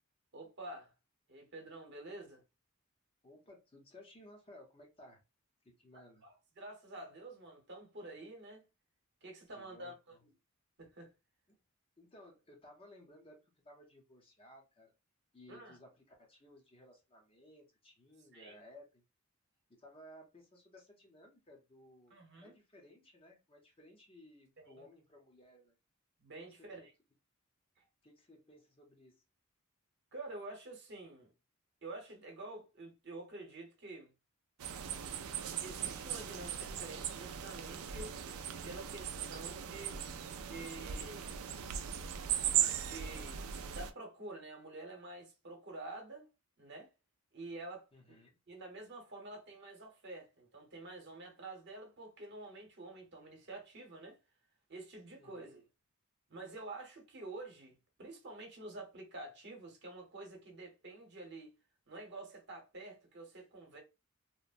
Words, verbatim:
Opa! E aí, Pedrão, beleza? Opa, tudo certinho, Rafael. Como é que tá? O que que manda? Rapaz, graças a Deus, mano, estamos por aí, né? O que que você tá Que bom, cara. mandando? Então, eu tava lembrando da época que eu tava divorciado, cara, e dos Hum, aplicativos de relacionamento, Tinder, sim. App, e tava pensando sobre essa dinâmica do... É Uhum. diferente, né? É diferente pro Sim. homem e pra mulher, né? O que Bem que você, o diferente. que que você pensa sobre isso? Cara, eu acho assim, eu acho é igual, eu, eu acredito que existe uma dinâmica diferente justamente pela questão de, de, de- da procura, né? A mulher é mais procurada, né? E ela Uhum. e da mesma forma ela tem mais oferta. Então tem mais homem atrás dela porque normalmente o homem toma iniciativa, né? Esse tipo de coisa. Uhum. Mas eu acho que hoje, principalmente nos aplicativos, que é uma coisa que depende ali, não é igual você estar perto que você conversa.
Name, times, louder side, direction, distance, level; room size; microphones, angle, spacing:
voice 1, 0.3-0.9 1.3-2.4 6.2-8.6 9.2-9.9 10.8-11.1 15.5-15.8 18.3-18.6 22.1-22.6 24.6-24.9 26.2-26.9 27.8-27.9 30.1-31.3 31.8-34.1 35.6-38.2 38.6-40.0 40.3-41.4 42.7-43.4 43.7-46.3 46.6-46.9 47.3-48.2 48.5-54.2 54.7-55.6 56.3-61.5 61.9-63.8, right 2 dB, 55° right, 0.9 m, -48 dB
voice 2, 3.2-5.2 5.6-6.2 9.5-10.2 11.5-11.6 12.0-14.9 15.3-19.0 19.7-25.8 26.7-26.9 28.0-29.2 47.9-48.4 55.2-55.6, left 1 dB, 25° left, 0.7 m, -59 dB
sound 1, 34.6-43.9, right 9 dB, 80° right, 0.4 m, -38 dB
2.9 x 2.1 x 2.4 m
head